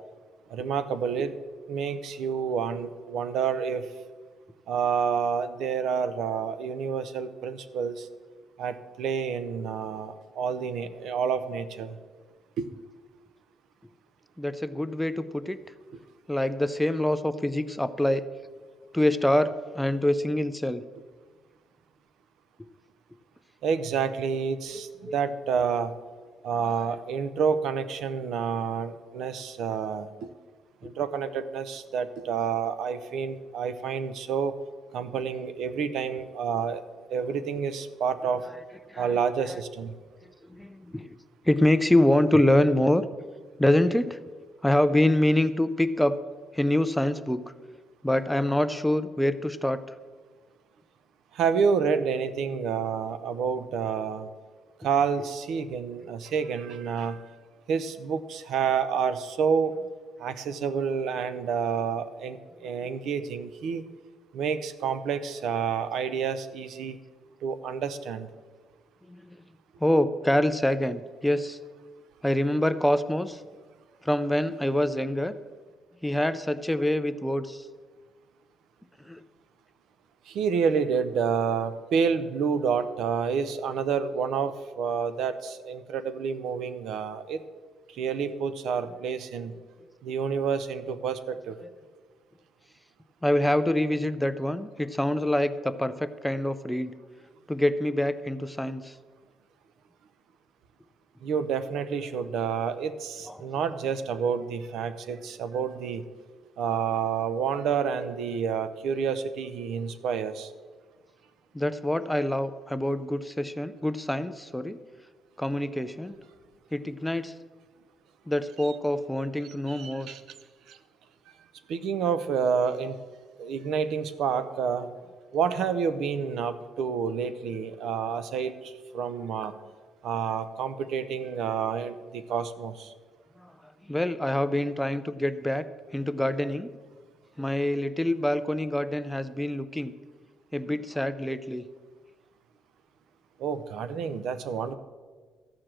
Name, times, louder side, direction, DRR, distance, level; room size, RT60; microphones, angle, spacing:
voice 1, 0.5-1.3 1.7-3.8 4.7-8.1 8.6-12.0 12.6-12.7 23.6-25.9 26.4-30.1 30.8-34.5 34.9-36.8 37.1-38.4 39.0-39.9 51.3-54.3 54.8-57.2 57.7-59.7 60.2-63.8 64.3-67.0 67.4-68.3 80.3-87.4 87.9-89.5 90.0-91.6 101.2-106.0 106.6-110.5 118.6-118.8 119.7-120.2 120.7-120.8 121.7-123.0 123.4-124.9 125.3-129.5 130.0-132.9 143.4-144.7, right 6 dB, 75° right, 12 dB, 0.6 m, -29 dB
voice 2, 14.4-15.6 16.3-18.3 18.9-20.8 24.7-25.1 26.5-27.0 30.8-30.9 38.4-38.6 39.0-39.6 40.5-41.1 41.5-43.0 43.6-44.2 44.6-46.2 46.5-47.4 48.0-49.8 55.2-55.3 59.8-59.9 69.1-69.2 69.8-71.6 72.2-73.4 74.0-75.3 76.0-77.7 79.1-79.2 80.6-80.8 91.6-91.7 93.2-96.9 97.5-98.9 103.3-103.5 103.9-104.0 111.5-114.8 115.4-116.2 116.7-117.3 118.3-120.1 133.4-133.5 133.9-135.7 135.9-136.7 137.4-139.9 140.5-141.6, left 1 dB, 5° left, 12 dB, 0.4 m, -26 dB
13.5 x 4.9 x 7.4 m, 1.5 s
cardioid pair, 135°, 0 cm